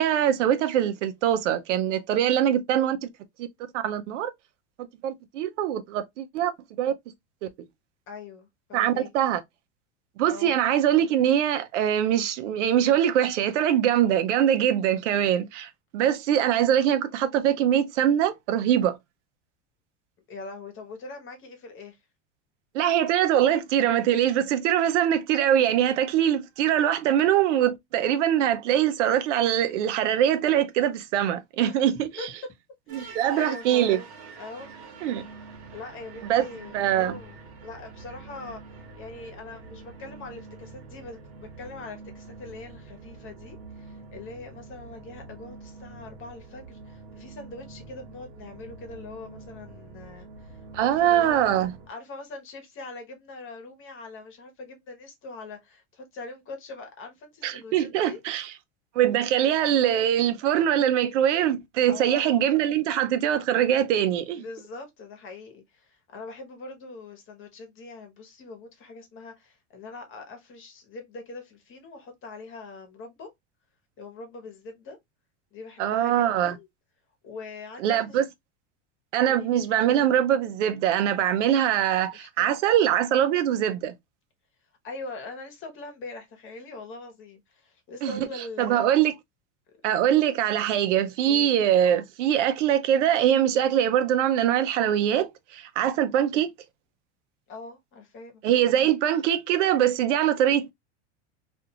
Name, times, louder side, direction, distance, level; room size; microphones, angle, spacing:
voice 1, 0.0-3.0 3.7-4.3 5.0-6.5 6.8-6.9 7.4-7.5 8.7-9.4 10.2-19.0 22.7-32.3 32.9-34.0 35.0-35.2 36.3-36.5 36.7-37.2 50.7-51.7 57.4-58.5 59.0-64.4 75.8-76.6 77.8-78.2 79.1-83.9 88.0-88.2 88.6-89.1 89.8-96.5 98.4-100.7, right 10 dB, 80° right, 0.7 m, -23 dB
voice 2, 8.1-9.1 10.3-10.6 20.3-22.0 31.6-31.7 32.2-32.3 32.9-34.1 34.4-34.7 35.7-51.4 51.9-58.2 61.9-62.5 64.4-73.3 74.0-75.0 75.5-76.7 77.2-78.2 79.2-79.5 82.1-82.5 84.8-88.9 91.3-91.6 95.9-96.0 97.5-98.4, left 3 dB, 35° left, 1.1 m, -42 dB
sound 1, 32.9-51.9, right 4 dB, 50° right, 1.0 m, -45 dB
2.6 x 2.4 x 2.8 m
supercardioid pair, 130°, 35 cm